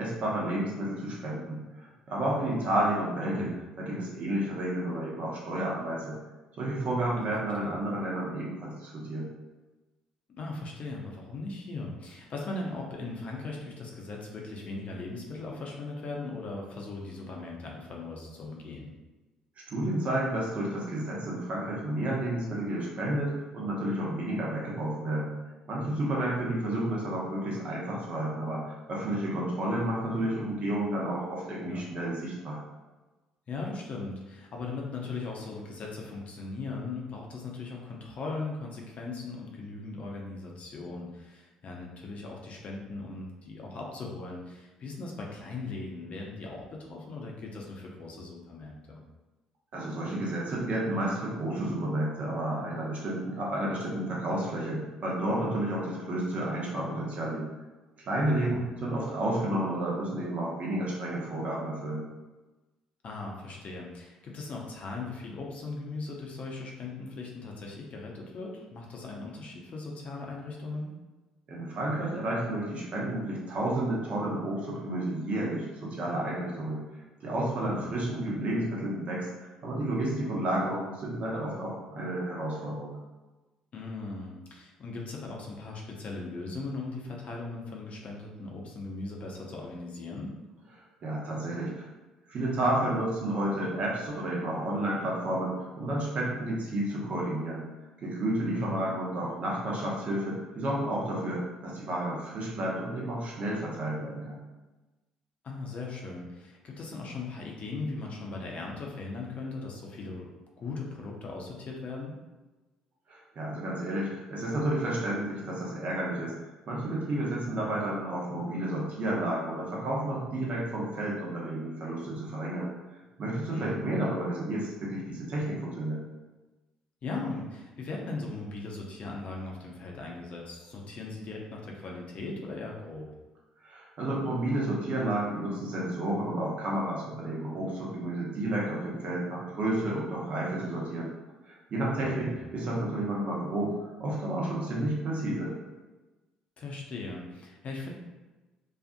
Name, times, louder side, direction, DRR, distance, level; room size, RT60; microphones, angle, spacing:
voice 1, 0.0-3.5 3.8-6.2 6.6-9.3 19.7-25.3 25.7-32.6 49.7-57.5 58.0-62.0 71.5-76.8 77.2-82.9 91.0-91.9 92.3-97.7 98.0-104.4 113.1-116.3 116.7-122.7 123.2-126.0 133.6-141.1 141.4-145.5, right 1 dB, 50° right, -4 dB, 0.8 m, -31 dB
voice 2, 10.4-18.9 31.7-31.8 33.5-49.0 58.4-58.7 63.0-70.9 77.6-77.9 83.7-90.3 98.5-98.8 105.4-110.3 110.6-112.2 123.5-123.8 127.0-133.1 142.0-142.4 146.6-147.9, left 3 dB, 45° left, -1 dB, 0.6 m, -38 dB
2.5 x 2.4 x 2.5 m, 1.2 s
hypercardioid pair, 50°, 3 cm